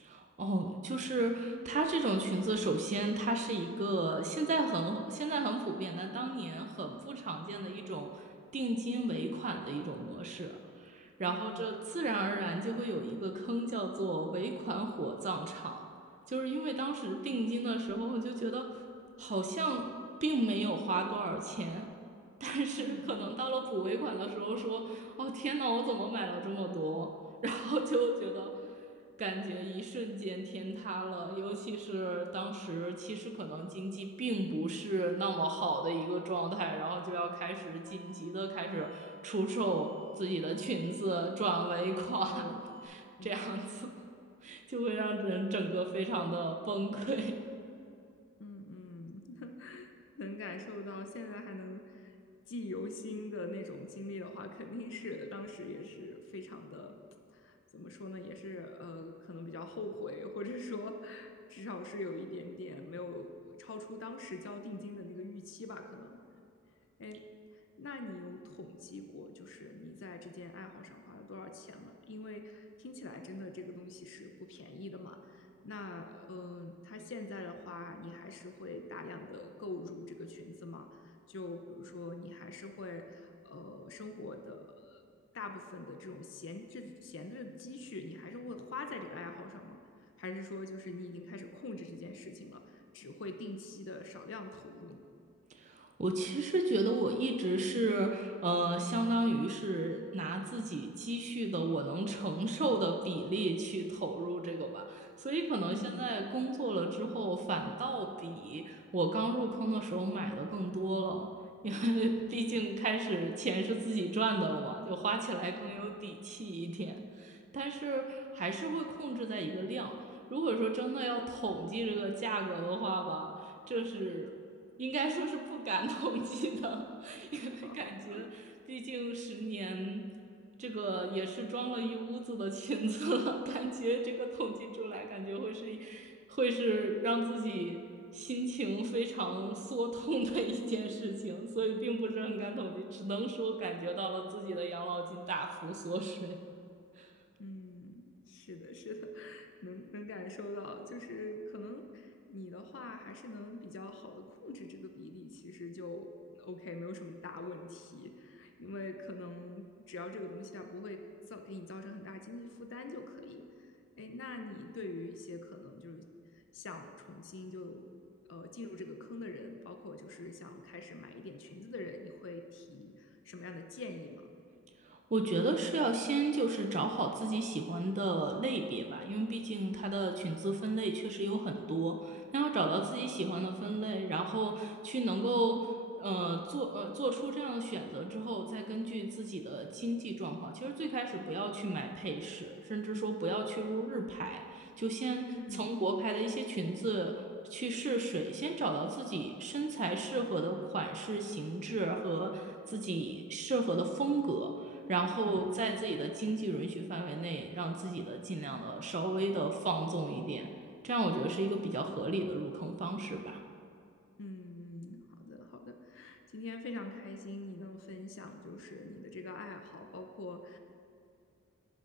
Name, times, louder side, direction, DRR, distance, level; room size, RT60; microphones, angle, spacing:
voice 1, 0.0-8.2 8.5-15.8 16.3-18.8 19.2-19.9 20.2-21.9 22.4-27.1 27.4-28.5 29.2-39.9 40.2-42.6 42.9-43.9 44.4-47.3 95.5-111.3 111.6-120.0 120.3-124.3 124.8-130.0 130.6-137.8 138.1-146.4 147.0-147.1 174.8-185.6 186.0-197.2 197.5-210.5 210.8-213.4, right 2 dB, 35° right, 5 dB, 0.5 m, -34 dB
voice 2, 11.3-11.8 22.8-23.3 42.0-42.6 43.2-43.8 48.4-49.9 50.2-52.1 52.5-57.0 57.3-63.3 63.6-66.2 67.0-67.2 67.8-85.0 85.3-89.8 90.2-95.0 105.7-106.1 112.1-112.8 115.6-116.1 127.6-128.3 147.4-156.1 156.3-166.0 166.5-167.9 168.3-174.2 195.3-195.7 205.3-205.8 214.2-220.6, left 2 dB, 70° left, 6 dB, 0.5 m, -44 dB
sound 1, 37.9-42.9, right 1 dB, 50° right, 1.2 m, -53 dB
10.5 x 10.5 x 2.5 m, 2.5 s
head